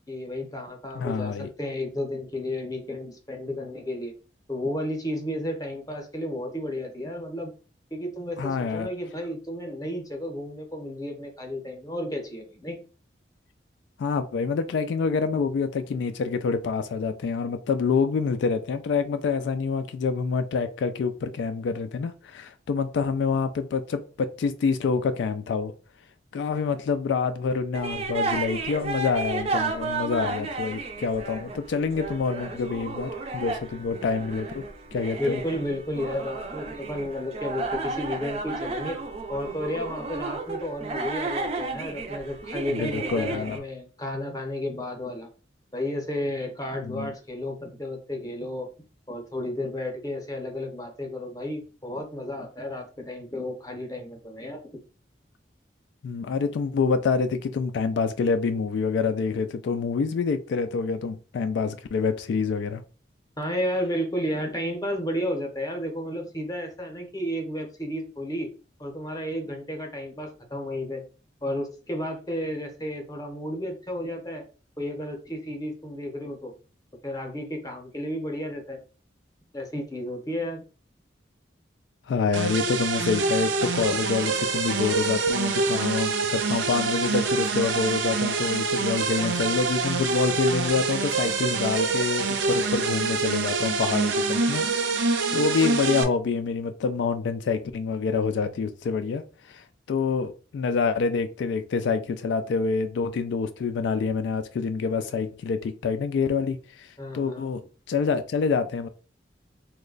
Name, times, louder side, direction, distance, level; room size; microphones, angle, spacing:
voice 1, 0.1-4.1 4.5-7.5 7.9-12.8 35.2-39.0 39.3-45.3 45.7-48.7 49.1-54.6 63.4-68.5 68.8-71.0 71.4-74.4 74.8-76.5 77.0-78.8 79.5-80.6 107.0-107.5, left 1 dB, 20° left, 0.7 m, -32 dB
voice 2, 1.0-1.5 8.4-8.9 14.0-25.7 26.3-34.6 34.9-35.4 42.7-43.6 46.8-47.1 56.0-62.8 82.1-94.6 94.9-107.6 107.9-108.9, left 5 dB, 75° left, 0.3 m, -27 dB
sound 1, 27.7-43.6, right 3 dB, 35° right, 0.4 m, -33 dB
sound 2, 82.3-96.0, right 4 dB, 90° right, 0.6 m, -26 dB
3.1 x 2.2 x 3.8 m
head